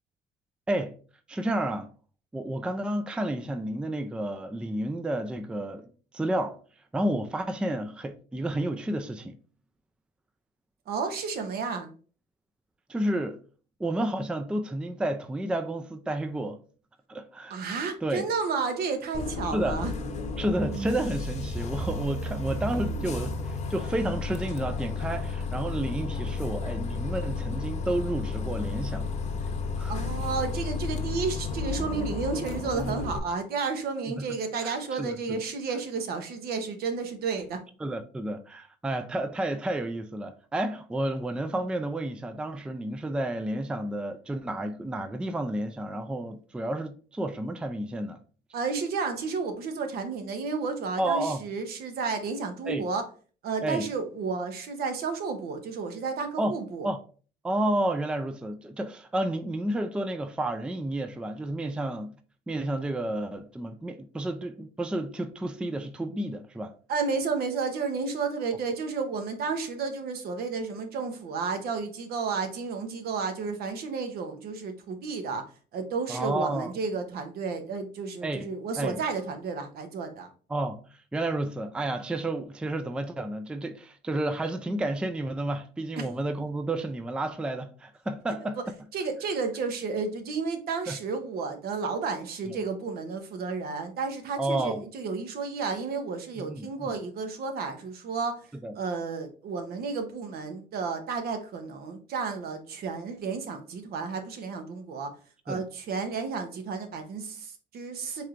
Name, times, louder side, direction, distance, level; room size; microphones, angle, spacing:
voice 1, 1.3-1.9 2.3-5.8 6.1-6.6 6.9-9.4 12.9-13.4 13.8-16.6 17.1-17.6 18.0-18.3 19.5-19.8 20.4-29.1 29.8-29.9 34.1-34.3 34.6-35.4 37.8-48.2 51.0-51.4 52.7-52.9 53.6-53.9 56.4-56.5 56.8-57.0 57.4-62.1 62.5-66.7 76.1-76.7 78.2-78.5 78.8-79.0 80.5-80.8 81.1-88.6 90.9-91.0 92.5-92.6 94.4-94.8 96.4-96.9 98.6-98.7 105.5-105.6, right 1 dB, 5° right, 0.3 m, -31 dB
voice 2, 10.9-11.9 17.5-19.9 29.9-37.6 48.5-53.0 53.4-56.9 66.9-75.4 75.7-80.3 86.0-86.1 88.9-98.5 98.7-105.1 105.5-108.2, right 4 dB, 65° right, 0.9 m, -32 dB
Bus, 19.1-33.2, left 3 dB, 40° left, 0.8 m, -32 dB
4.5 x 3.3 x 2.5 m
cardioid pair, 110°, 17 cm